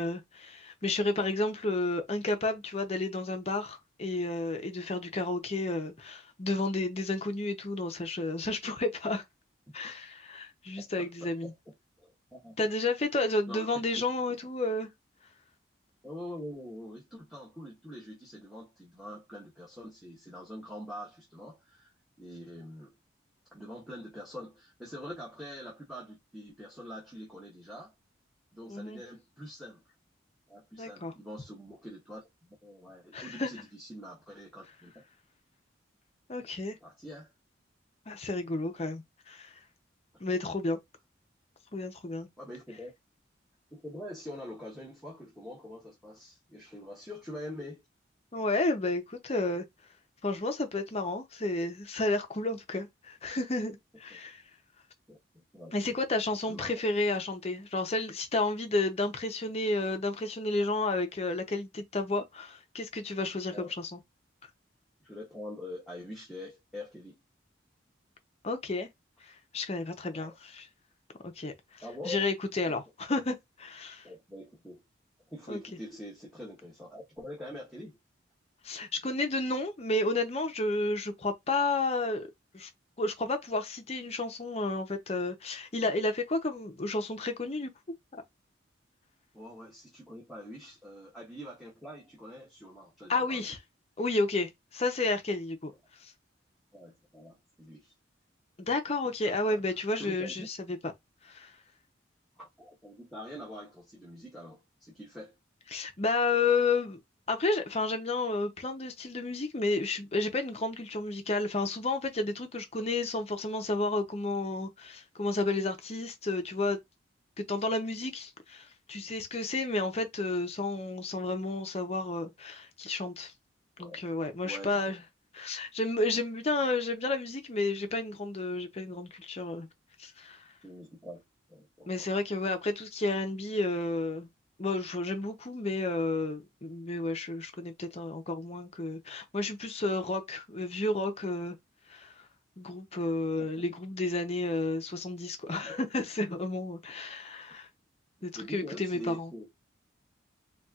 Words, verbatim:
Heu, mais je serais par exemple, heu, incapable, tu vois, d'aller dans un bar et heu et de faire du karaoké, heu, devant des des inconnus et tout, non ça je ça je pourrais pas. Juste avec des amis. Tu as déjà fait toi, de Non, devant des effectivement. gens et tout, heu? Oh, oh, oh, oui, tout le temps, tous les tous les jeudis, c'est devant tu es devant plein de personnes, c'est c'est dans un grand bar justement et hem, devant plein de personnes. Mais c'est vrai qu'après la plupart du des personnes là, tu les connais déjà, donc ça Mmh mh. devient plus simple, hein, plus simple. D'accord. Ils vont se moquer de toi. Ouais, au début c'est difficile, mais après quand tu es là OK. c'est parti, hein. Ah, c'est rigolo quand même. Mais trop bien. Trop bien, trop bien. Ouais, bah, il faudrait il faudrait si on a l'occasion une fois que je te montre comment ça se passe et je te rassure, tu vas aimer. Ouais, bah, écoute, heu, franchement ça peut être marrant, c'est ça a l'air cool en tout cas. Et c'est quoi ta chanson préférée à chanter? Genre celle si tu as envie de d'impressionner, heu, d'impressionner les gens avec, heu, la qualité de ta voix, qu'est-ce que tu vas choisir comme Ouais. chanson? Je vais prendre, heu, I wish de R. Kelly. OK, je connais pas très bien. Ouais. OK, Ah bon? j'irai écouter alors. Ouais, il faut écouter. Il faut OK. écouter, c'est c'est très intéressant. Ah, tu connais quand même R. Kelly? Je connais de nom, mais honnêtement je je crois pas, heu, je je crois pas pouvoir citer une chanson, heu, en fait, heu, il a il a fait quoi comme chanson très connue du coup? Ouais, ouais, si tu connais pas I wish, heu, I believe I can fly, tu connais sûrement, tu as déjà Ah entendu. oui, oui OK, ça c'est R. Kelly du coup. Ouais, voilà, c'est lui. D'accord, OK. Ah ouais, bah, tu vois je je savais pas. Ça a rien à voir avec ton style de musique alors, ce qu'il fait? Bah, heu, après j'ai enfin j'aime bien, heu, plein de styles de musique, mais je suis j'ai pas une grande culture musicale. Enfin souvent en fait, il y a des trucs que je connais sans forcément savoir, heu, comment comment s'appellent les artistes, heu, tu vois? Que tu entends la musique, tu sais ce que c'est, mais en fait, heu, sans sans vraiment savoir, heu, qui chante. Donc heu, ouais, moi je suis Ouais, je pas vois. j'aime j'aime bien, heu, j'aime bien la musique, mais j'ai pas une grande, heu, j'ai pas une grande culture, heu Musicale, ouais, je Mais c'est comprends. vrai que, ouais, après tout ce qui est R&B, heu, bah, je j'aime beaucoup, mais heu, mais ouais, je je connais peut-être en encore moins que moi je suis plus, heu, rock, heu, vieux rock, heu, groupe, heu, les groupes des années, heu, soixante-dix quoi. C'est vraiment, heu, des trucs Oui, ouais, qu'écoutaient mes c'est parents. c'est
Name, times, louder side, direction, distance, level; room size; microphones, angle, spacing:
voice 1, 0.0-9.2 9.7-11.5 12.6-14.9 28.7-29.0 30.7-31.1 33.1-33.5 36.3-36.7 38.1-39.5 40.2-40.8 41.7-42.3 48.3-49.6 50.2-54.4 55.7-64.0 68.4-68.9 69.3-70.7 71.2-74.0 75.5-75.6 78.6-82.3 82.5-82.7 83.0-87.7 93.1-93.6 94.0-95.7 96.0-96.1 98.6-100.8 101.2-101.5 105.7-107.0 107.3-116.8 117.4-123.3 123.8-125.0 125.3-129.7 130.0-130.5 131.9-134.3 134.6-141.6 141.9-142.1 142.6-147.7 148.2-149.3, left 2 dB, 35° left, 0.6 m, -31 dB
voice 2, 10.8-11.5 12.0-12.6 13.5-14.0 16.0-21.9 22.2-22.9 23.5-27.9 28.5-29.8 30.5-35.0 36.8-37.3 42.4-42.9 43.7-47.8 55.1-55.9 56.5-56.7 63.5-63.7 65.0-67.2 70.1-70.3 71.8-72.2 72.7-72.8 74.0-74.8 75.3-78.0 89.3-93.5 96.7-97.9 99.2-99.6 100.0-100.5 102.4-105.4 123.8-124.0 124.4-124.8 130.6-131.2 131.5-132.1 143.4-143.8 148.3-149.5, equal, ahead, 1.0 m, -45 dB
4.1 x 2.3 x 2.3 m
head